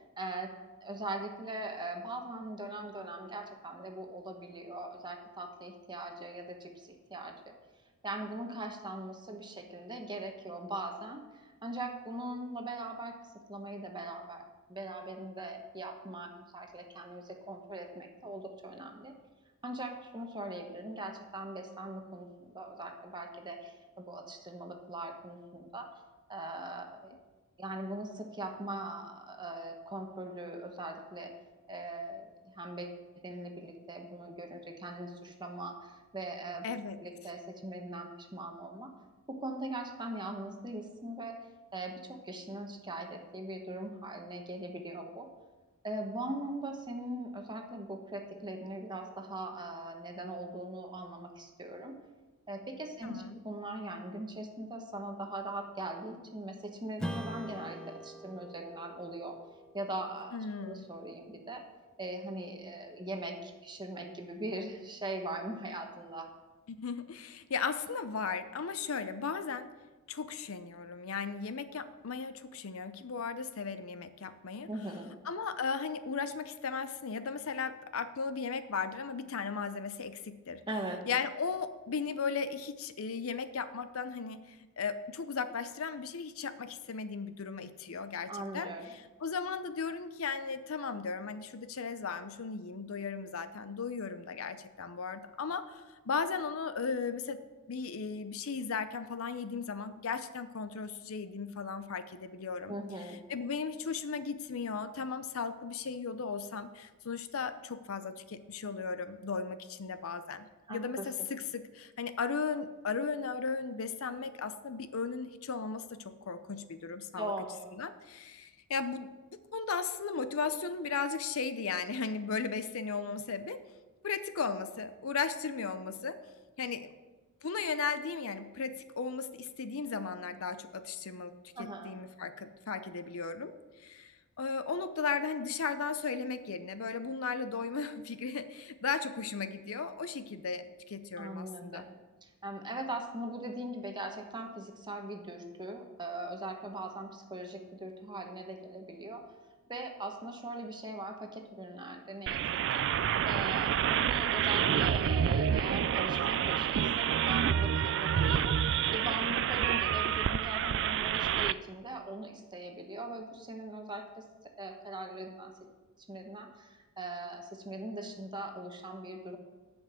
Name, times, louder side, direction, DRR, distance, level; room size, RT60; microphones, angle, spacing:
voice 1, 0.2-0.5 0.8-7.5 8.0-14.4 14.7-19.1 19.6-25.9 26.3-27.1 27.6-31.3 31.7-32.9 33.2-36.6 37.0-38.9 39.3-41.4 41.7-45.3 45.8-52.0 52.5-59.4 59.7-61.6 62.0-66.3 74.7-75.1 80.7-81.0 88.3-88.9 102.7-103.2 110.7-111.1 117.2-117.8 131.6-132.0 141.2-141.9 142.2-149.2 149.7-152.4 152.7-152.9 153.3-158.5 158.9-164.2 164.6-165.5 166.0-169.4, right 1 dB, 20° right, 3 dB, 1.1 m, -41 dB
voice 2, 36.6-37.0 53.0-53.4 60.3-60.9 66.7-69.7 70.1-74.7 75.3-80.6 81.1-97.4 97.7-102.8 103.3-117.3 117.7-119.1 119.5-123.6 124.0-126.2 126.6-126.9 127.4-133.5 133.8-141.8 160.3-160.4, left 5 dB, 75° left, 12 dB, 0.6 m, -36 dB
Strum, 57.0-61.9, equal, 5° left, 0.6 m, -45 dB
sound 1, 152.3-161.5, right 9 dB, 55° right, 0.3 m, -28 dB
10.5 x 5.3 x 7.5 m, 1.2 s
head